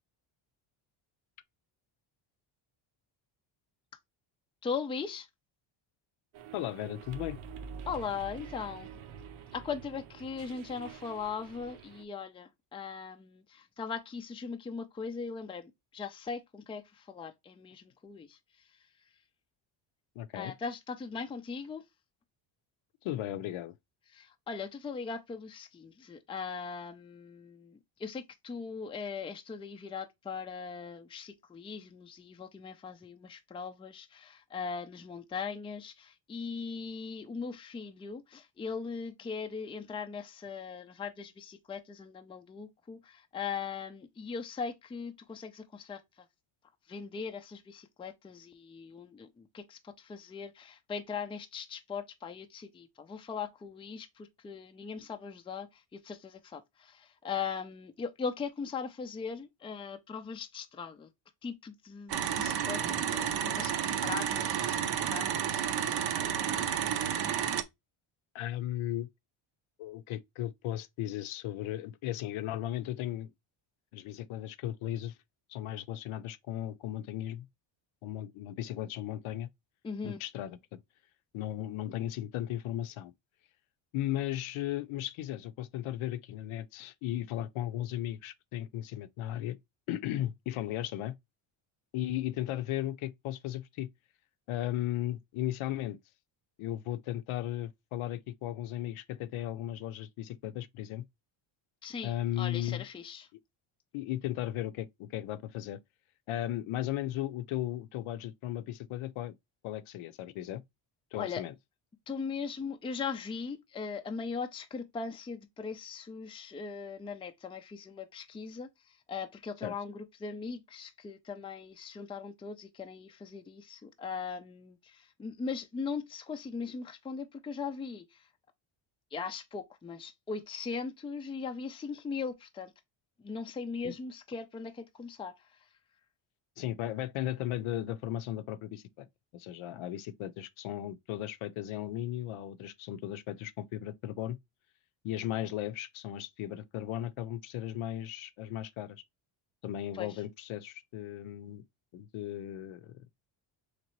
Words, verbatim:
Estou, Luís? Olá Vera, tudo bem? Olá, então. Há quanto tempo é que a gente já não falava? E olha, ahm, estava aqui, surgiu-me aqui uma coisa e lembrei-me, já sei com quem é que vou falar, é mesmo com o Luís. Ok, Está tudo bem contigo? tudo bem, obrigado. Olha, eu estou-te a ligar pelo seguinte, ahm, eu sei que tu eh, és todo aí virado para os ciclismos e volta e meia fazem umas provas ah, nas montanhas e o meu filho, ele quer entrar nessa na vibe das bicicletas, anda maluco, ahm, e eu sei que tu consegues aconselhar para vender essas bicicletas e onde- o que é que se pode fazer para entrar nestes desportos, pá, e eu decidi, pá, vou falar com o Luís porque ninguém me sabe ajudar e eu de certeza que sabe. Ahm, ele, ele quer começar a fazer ah, provas de estrada. Que tipo de, de bicicleta é que eu, que eu posso comprar para ele experimentar e ver se funciona? Ahm, o que é que eu posso dizer sobre. É assim, eu normalmente eu tenho. As bicicletas que eu utilizo são mais relacionadas com, com montanhismo, com mon- bicicletas de montanha, do Uhum. que de estrada, portanto, não, não tenho assim tanta informação. Mas, eh, mas se quiseres, eu posso tentar ver aqui na net e falar com alguns amigos que têm conhecimento na área e familiares também, e, e tentar ver o que é que posso fazer por ti. Ahm, inicialmente, eu vou tentar falar aqui com alguns amigos que até têm algumas lojas de bicicletas, por exemplo, Sim, olha, isso era ahm, fixe. e, e tentar ver o que é, que- o que é que dá para fazer. Ahm, mais ou menos o, o teu, o teu budget para uma bicicleta, qual, qual é que seria? Sabes dizer? O teu Olha, orçamento? tu mesmo, eu já vi eh, a maior discrepância de preços eh, na net. Também fiz uma pesquisa, eh, porque ele tem lá Certo. um grupo de amigos que também se juntaram todos e querem ir fazer isso. Ahm, mas não te consigo mesmo responder porque eu já vi, eu acho pouco, mas oitocentos e havia cinco mil, portanto, não sei mesmo sequer por onde é que é de começar. Sim, vai, vai depender também da da formação da própria bicicleta. Ou seja, há bicicletas que são todas feitas em alumínio, há outras que são todas feitas com fibra de carbono, e as mais leves, que são as de fibra de carbono, acabam por ser as mais, as mais caras. Também Pois. envolvem processos de, de,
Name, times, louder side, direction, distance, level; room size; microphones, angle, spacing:
voice 1, 4.6-5.3 7.9-8.9 9.5-18.4 20.4-21.8 24.1-46.0 46.9-61.1 61.4-67.3 79.8-80.2 101.8-103.3 111.2-111.4 112.1-128.3 129.1-132.7 133.2-135.3 149.9-150.3, left 5 dB, 10° left, 0.4 m, -40 dB
sound 1, 6.3-12.0, right 6 dB, 80° right, 0.8 m, -47 dB
voice 2, 6.5-7.4 20.2-20.5 23.0-23.7 68.3-69.1 69.8-73.3 73.9-75.1 75.5-77.5 78.0-79.5 80.0-80.6 81.3-83.1 83.9-89.6 89.9-91.1 91.9-93.9 94.5-96.0 96.6-101.0 102.0-102.8 103.9-105.8 106.3-109.3 109.6-110.6 111.1-111.5 119.6-119.7 133.8-133.9 136.6-139.1 139.3-144.4 145.0-149.0 149.6-151.6 151.9-153.0, left 13 dB, 75° left, 0.6 m, -36 dB
sound 2, 62.1-67.6, right 9 dB, 50° right, 0.6 m, -31 dB
3.9 x 3.3 x 3.0 m
cardioid pair, 130°, 49 cm